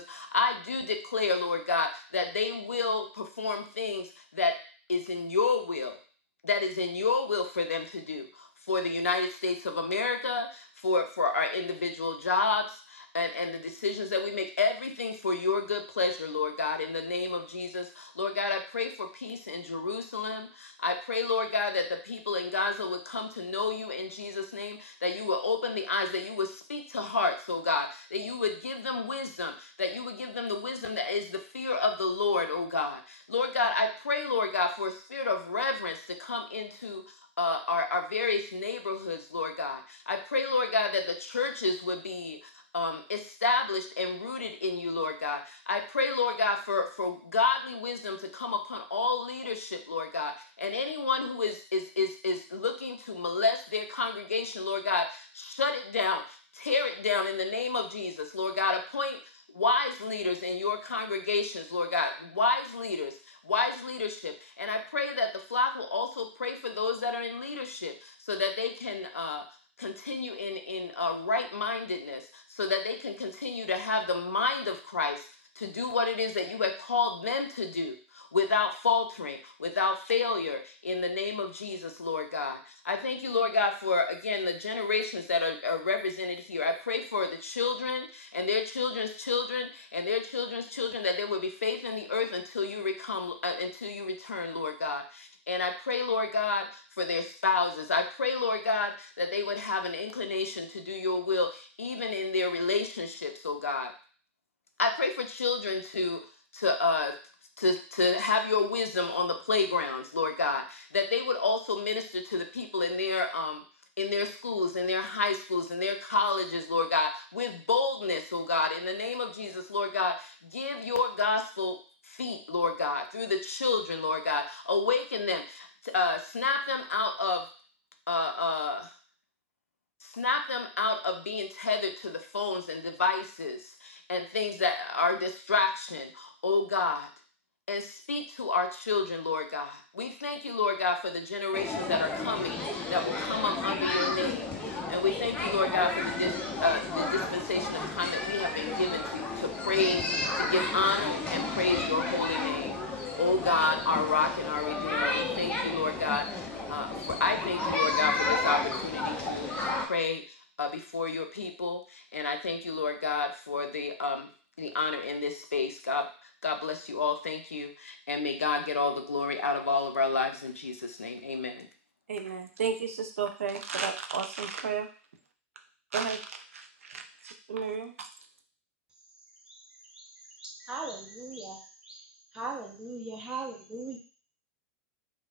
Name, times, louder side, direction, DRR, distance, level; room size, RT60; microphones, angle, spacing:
voice 1, 0.0-4.1 4.3-4.6 4.9-5.9 6.4-37.0 37.4-42.4 42.7-56.2 56.5-59.2 59.6-69.4 69.8-72.2 72.5-75.3 75.6-82.6 82.8-96.7 97.0-103.9 104.8-106.2 106.5-107.2 107.6-113.6 114.0-121.8 122.1-127.5 128.1-128.9 130.1-137.1 137.7-160.2 160.6-164.3 164.6-166.1 166.4-171.7, left 4 dB, 85° left, 6 dB, 0.4 m, -30 dB
sound 1, 141.5-159.9, left 3 dB, 20° left, 0.6 m, -33 dB
voice 2, 172.1-174.9 175.9-178.1, right 6 dB, 80° right, 6 dB, 0.4 m, -33 dB
voice 3, 180.4-181.6 181.9-182.0 182.3-184.0, right 3 dB, 15° right, -1 dB, 0.8 m, -39 dB
3.1 x 2.1 x 2.3 m, 0.38 s
figure-of-eight pair, 95°, 7 cm